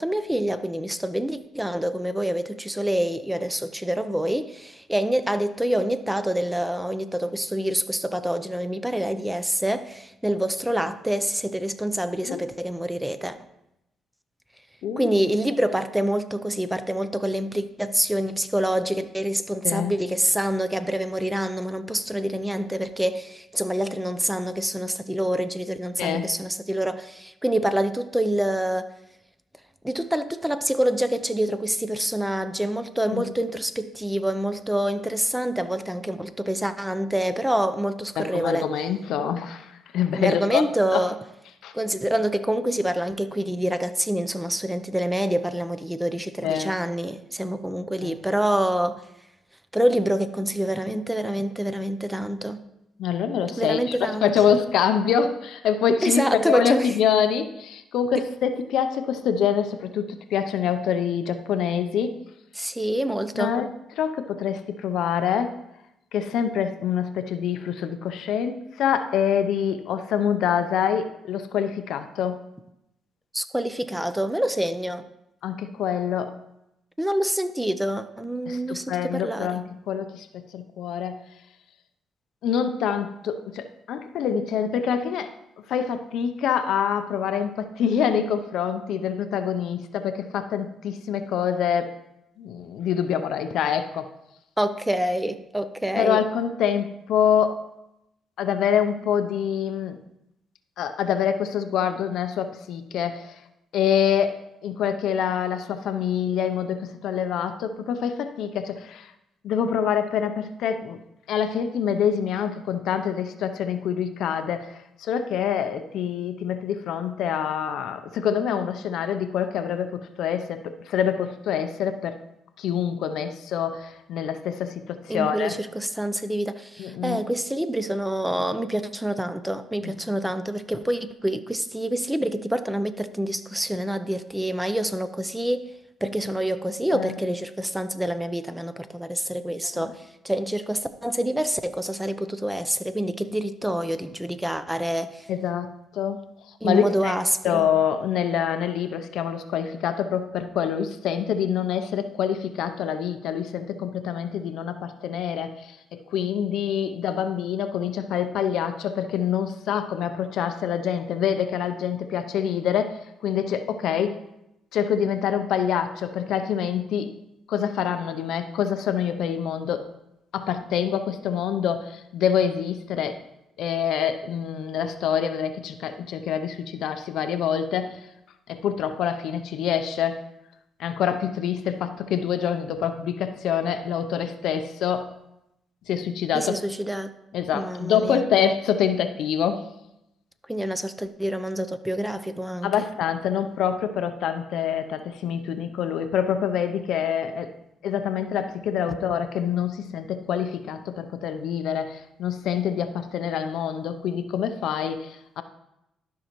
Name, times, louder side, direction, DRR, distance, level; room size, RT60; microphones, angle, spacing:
voice 1, 0.0-13.4 15.0-28.9 29.8-38.7 40.1-41.2 41.7-49.0 49.7-52.6 53.6-54.3 56.0-57.0 58.1-58.2 62.5-63.5 73.3-75.1 77.0-79.6 94.6-96.2 125.1-135.7 136.0-140.0 140.2-145.3 146.6-147.7 186.3-187.1 187.5-188.2 190.5-192.9, right 1 dB, 5° right, 11 dB, 0.6 m, -26 dB
voice 2, 19.6-20.0 26.0-26.3 33.1-33.2 38.2-40.6 40.9-41.0 41.6-41.7 46.4-46.7 48.0-48.1 53.0-62.2 63.3-63.7 64.0-65.6 66.1-72.4 75.4-76.3 78.5-81.2 82.4-85.3 85.7-91.9 92.4-94.1 96.0-97.6 98.4-100.0 100.8-103.4 103.7-109.1 109.4-111.0 111.3-122.2 122.6-125.5 126.8-127.2 129.8-130.0 136.9-137.2 139.7-139.9 145.3-146.2 146.6-147.1 147.4-164.2 164.7-167.2 167.5-169.9 170.3-173.2 173.6-178.0 178.5-180.2 180.8-185.1 185.9-186.5 187.3-189.6 192.6-197.5 197.8-205.4, left 8 dB, 80° left, 9 dB, 0.6 m, -26 dB
12.5 x 5.5 x 3.0 m, 0.86 s
cardioid pair, 90°, 0 cm